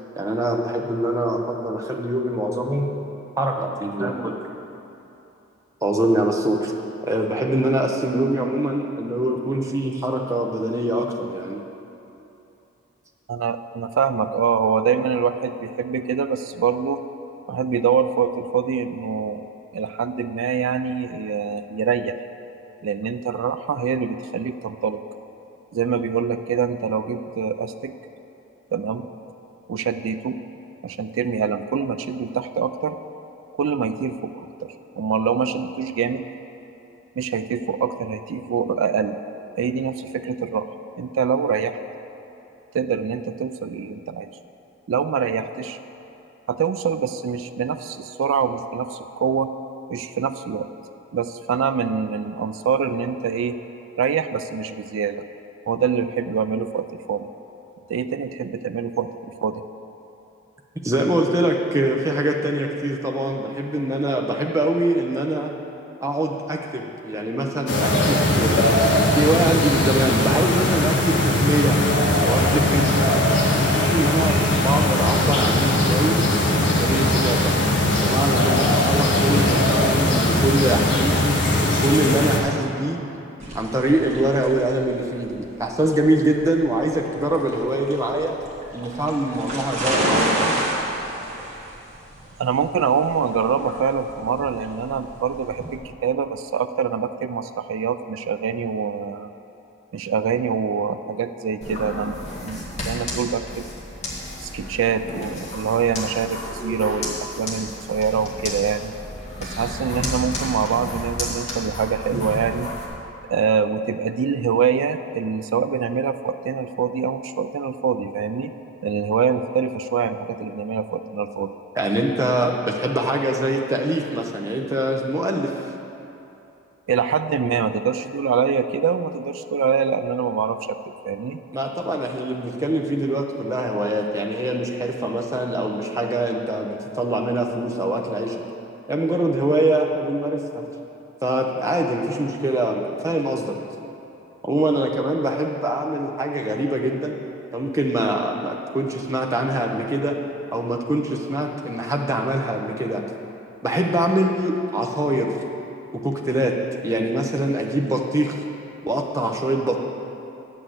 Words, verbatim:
يعني انا بحب ان انا افضل اخلي يومي معظمه حركه في البيت. اعذرني على الصوت. آه، بحب ان انا اقسم يومي عموما ان هو يكون فيه حركه بدنيه اكتر يعني. انا انا فاهمك. اه هو دايما الواحد بيحب كده، بس برضه الواحد بيدور في وقت الفاضي انه الى حد ما يعني ي- يريح، لان انت الراحة هي اللي بتخليك تنطلق. زي ما بيقولك كده، انت لو جبت استك تمام وشديته عشان ترمي قلم، كل ما تشده لتحت اكتر كل ما يطير فوق اكتر. امال لو ما شدتوش جامد مش هيطير فوق اكتر، هيطير فوق اقل. هي دي نفس فكرة الراحة. انت لو ريحت تقدر إن أنت توصل للي أنت عايزه. لو ما ريحتش هتوصل، بس مش بنفس السرعة ومش بنفس القوة، مش في نفس الوقت. بس فأنا من من أنصار إن أنت إيه، ريح بس مش بزيادة. هو ده اللي بحب أعمله في وقت الفاضي. أنت إيه تاني بتحب تعمله في وقت الفاضي؟ زي ما قلت لك، آه، في حاجات تانية كتير طبعا. بحب ان انا بحب قوي ان انا اقعد اكتب، يعني مثلا اكتب. آه، دي هواية عندي من زمان، بحاول مثلا اكتب تسمية او اكتب اسم. بحس ان انا بقدر اعبر عن نفسي قوي بطريقة الوضع، بمعنى ان انا اطلع كل مشاعري وكل احاسيسي وكل اللي انا حاسس بيه عن طريق الورقة والقلم اللي في ايدي. احساس جميل جدا، وعايزك تجرب الهواية دي معايا، ان فعلا الموضوع هيغير. أنا ممكن أقوم أجربها فعلا في مرة، لأن أنا برضه بحب الكتابة، بس أكتر أنا بكتب مسرحيات مش أغاني و... مش أغاني وحاجات زي كده. أنا زي ما تقول بكتب سكتشات واللي هي المشاهد القصيرة والأفلام القصيرة وكده يعني. بس حاسس إن إحنا ممكن مع بعض نقدر نوصل لحاجة حلوة يعني. آه وتبقى دي الهواية اللي سواء بنعملها في وقتنا الفاضي أو مش في وقتنا الفاضي، فاهمني؟ لأن الهواية مختلفة شوية عن الحاجات اللي بنعملها في وقتنا الفاضي. يعني انت بتحب حاجة زي التأليف مثلا، يعني انت مؤلف. إلى حد ما، ما تقدرش تقول عليا كده وما تقدرش تقول عليا لأن أنا ما بعرفش أكتب، فاهمني؟ ما طبعا احنا اللي بنتكلم فيه دلوقتي كلها هوايات، يعني هي مش حرفة مثلا او مش حاجة انت بتطلع منها فلوس او اكل عيشك. هي مجرد هواية احنا بنمارسها، فعادي مفيش مشكلة. فاهم قصدك. عموما انا كمان بحب اعمل حاجة غريبة جدا، انت ممكن ما ما تكونش سمعت عنها قبل كده، او ما تكونش سمعت ان حد عملها قبل كده. بحب اعمل عصاير وكوكتيلات، يعني مثلا اجيب بطيخ واقطع شوية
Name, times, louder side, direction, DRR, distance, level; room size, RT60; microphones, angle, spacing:
voice 1, 0.2-2.9 3.4-4.4 5.8-6.7 7.0-11.6 60.8-65.5 66.0-68.8 69.1-71.8 72.2-73.3 73.6-76.3 76.6-77.5 78.0-81.4 81.8-83.0 83.5-88.4 88.7-90.4 121.7-125.7 131.5-138.4 138.9-140.6 141.2-143.6 144.4-147.2 147.5-150.2 150.5-153.0 153.6-155.3 155.9-156.6 156.8-158.4 158.8-159.8, right 1 dB, 15° right, 1 dB, 0.7 m, -23 dB
voice 2, 13.3-17.0 17.5-19.4 19.7-22.1 22.8-25.0 25.7-27.9 28.7-29.1 29.7-30.4 30.8-33.0 33.5-34.5 35.0-36.2 37.2-39.2 39.6-40.7 41.0-41.8 42.7-44.3 44.9-45.8 46.5-49.5 49.9-50.7 51.1-53.6 54.0-55.2 55.7-57.3 57.9-59.1 59.4-59.6 92.4-99.3 99.9-102.1 102.4-103.6 104.4-108.9 109.4-112.7 113.3-118.5 118.8-121.5 126.9-130.8 131.1-131.4, right 7 dB, 80° right, 11 dB, 0.3 m, -24 dB
sound 1, 67.7-82.4, left 1 dB, 60° left, 1.6 m, -19 dB
sound 2, 83.4-95.8, right 1 dB, 35° right, 1.5 m, -29 dB
sound 3, 101.6-112.9, left 1 dB, 35° left, 2.0 m, -32 dB
9.9 x 6.2 x 7.9 m, 2.9 s
head